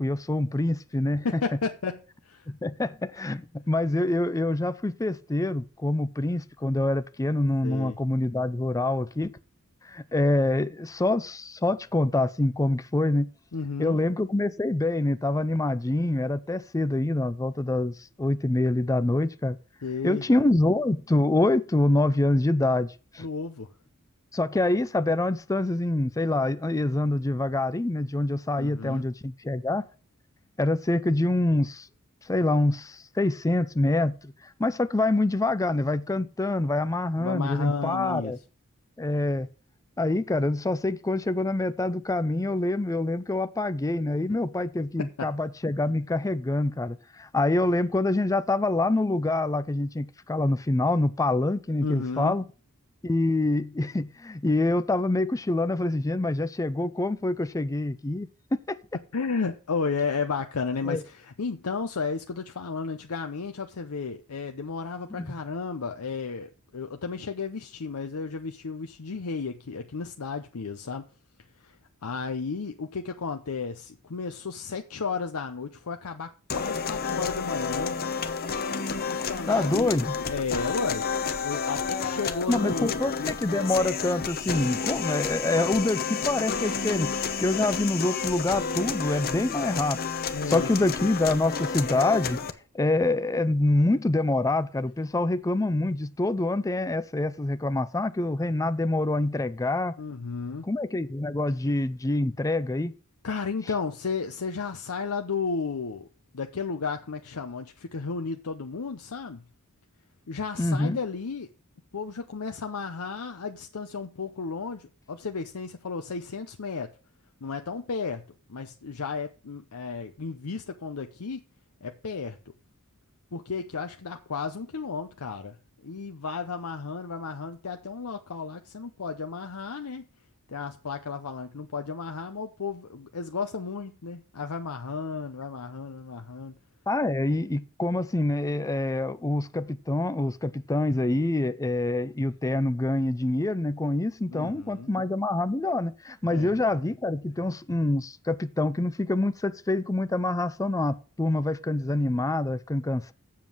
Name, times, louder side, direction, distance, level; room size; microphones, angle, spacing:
voice 1, 0.0-1.4 2.6-9.3 9.8-13.3 13.8-19.6 20.0-23.3 24.3-29.8 30.6-31.9 32.2-34.3 34.6-38.4 39.0-39.5 40.0-52.5 53.0-58.8 60.9-61.0 65.2-65.3 79.5-80.1 82.5-90.0 90.5-92.4 92.7-99.9 100.6-102.9 110.6-111.0 136.9-153.1, left 2 dB, 15° left, 0.4 m, -26 dB
voice 2, 1.2-2.5 7.6-8.0 13.5-14.0 19.8-20.2 23.2-23.7 28.6-29.0 37.2-38.3 45.0-45.3 51.8-52.4 59.1-71.1 71.6-71.8 72.0-78.0 78.9-83.4 90.3-90.7 100.0-100.7 103.2-106.1 106.3-109.4 110.3-111.5 111.9-116.9 117.4-118.2 118.5-121.4 121.8-122.5 123.3-125.6 125.8-130.0 130.5-136.5 144.3-144.9 146.3-146.5, left 5 dB, 80° left, 0.7 m, -33 dB
sound 1, 76.5-92.5, left 5 dB, 45° left, 0.9 m, -31 dB
7.4 x 7.3 x 6.1 m
head